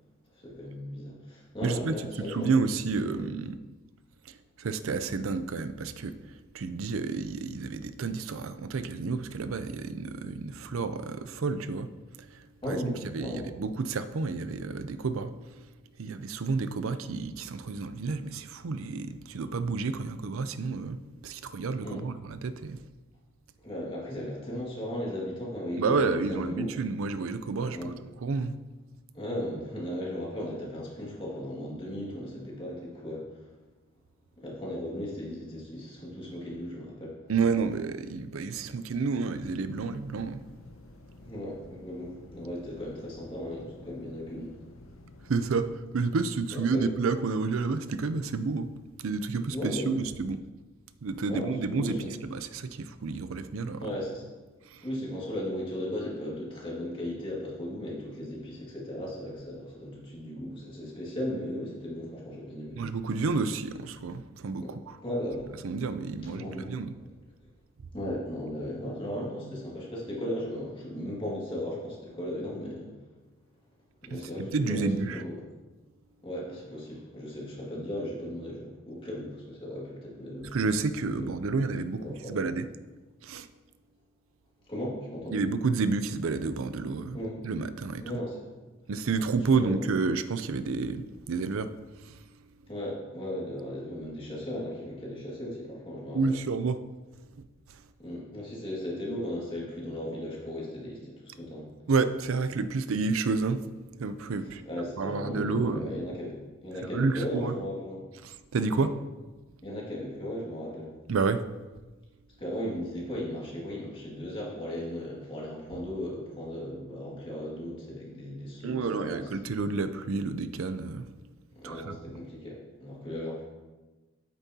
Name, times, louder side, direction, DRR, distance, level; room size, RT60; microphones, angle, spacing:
voice 1, 0.3-2.5 3.1-3.3 12.6-13.5 21.8-22.0 23.6-26.7 27.7-28.0 29.1-33.4 34.4-37.2 41.2-44.6 46.5-46.8 49.5-50.0 51.3-52.1 53.8-54.2 54.8-62.8 64.6-64.7 65.0-65.5 66.2-66.7 67.9-72.9 74.0-75.4 76.2-80.5 81.1-81.2 81.9-82.4 84.7-85.4 87.1-87.3 88.0-88.5 89.5-89.8 92.7-96.4 98.0-101.7 104.7-106.3 106.6-108.0 108.7-108.9 109.6-110.9 112.4-119.3 121.5-123.4, left 1 dB, 25° left, -5 dB, 2.0 m, -36 dB
voice 2, 1.6-3.6 4.2-11.9 12.2-15.6 16.0-22.8 25.8-28.6 37.3-40.4 45.2-48.7 49.0-50.4 51.0-53.9 54.6-54.8 62.8-65.0 65.6-66.9 74.1-74.2 74.5-75.2 80.5-82.7 83.2-83.5 85.3-88.2 88.9-92.3 96.1-96.8 97.7-97.8 101.9-104.6 105.0-106.0 106.9-107.6 108.2-108.9 111.1-111.5 118.6-121.1 121.6-122.0, right 4 dB, 75° right, 12 dB, 0.5 m, -30 dB
sound 1, 39.2-45.8, left 2 dB, 75° left, 0.7 m, -52 dB
9.2 x 8.2 x 2.8 m, 1.2 s
head